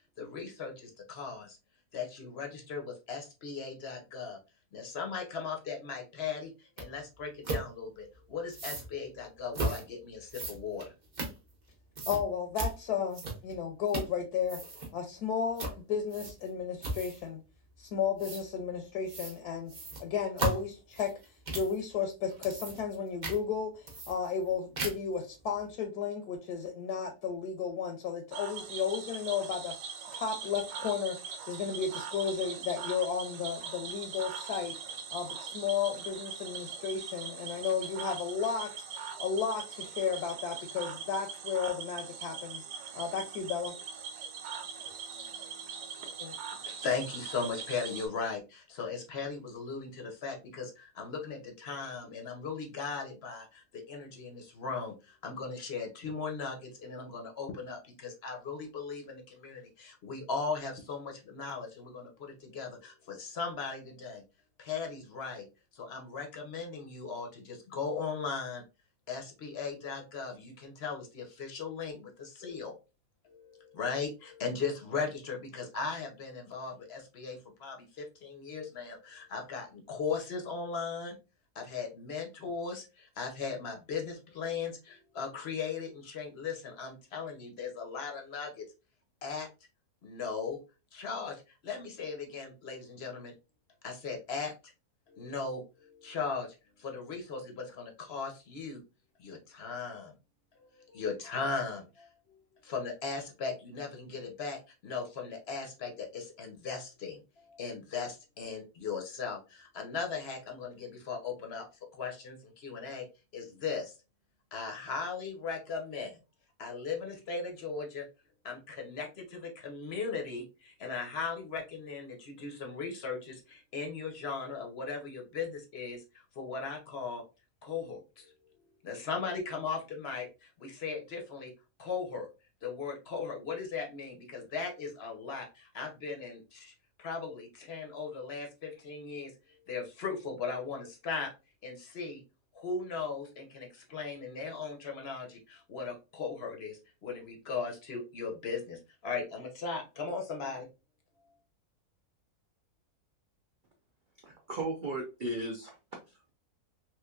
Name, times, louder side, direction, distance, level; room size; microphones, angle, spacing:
voice 1, 0.2-1.6 1.9-4.4 4.7-10.9 46.5-64.2 64.6-65.5 65.7-68.6 69.1-72.7 73.2-81.2 81.6-88.6 89.2-89.5 90.0-90.6 90.9-93.3 93.8-94.5 95.1-98.8 99.2-100.1 100.6-107.2 107.5-111.7 111.9-113.1 113.3-113.9 114.5-116.2 116.6-118.1 118.4-127.2 127.6-128.3 128.8-131.5 131.8-132.3 132.6-136.7 137.0-139.3 139.7-141.3 141.6-142.2 142.5-150.7, left 5 dB, 55° left, 0.8 m, -38 dB
sound 1, 6.8-6.9 7.4-7.6 8.5-8.9 9.5-9.8 10.3-11.7 12.0-12.2 12.6-12.7 13.1-13.6 13.9-14.2 14.4-14.9 15.6-15.8 16.1-16.5 16.8-17.3 18.2-18.4 19.1-19.4 19.7-21.8 22.2-23.0 23.2-23.4 23.9-24.5 24.8-25.1, right 2 dB, 40° right, 0.7 m, -36 dB
voice 2, 12.1-14.6 14.9-17.4 17.8-19.7 20.0-21.1 21.5-29.8 30.1-31.2 31.4-34.8 35.1-38.7 39.2-42.6 42.9-43.7 46.2-46.4, left 7 dB, 80° left, 1.2 m, -33 dB
Cricket / Frog, 28.3-48.1, right 6 dB, 90° right, 1.2 m, -42 dB
voice 3, 154.2-156.3, right 2 dB, 70° right, 0.4 m, -37 dB
3.2 x 2.9 x 2.3 m
omnidirectional pair, 1.7 m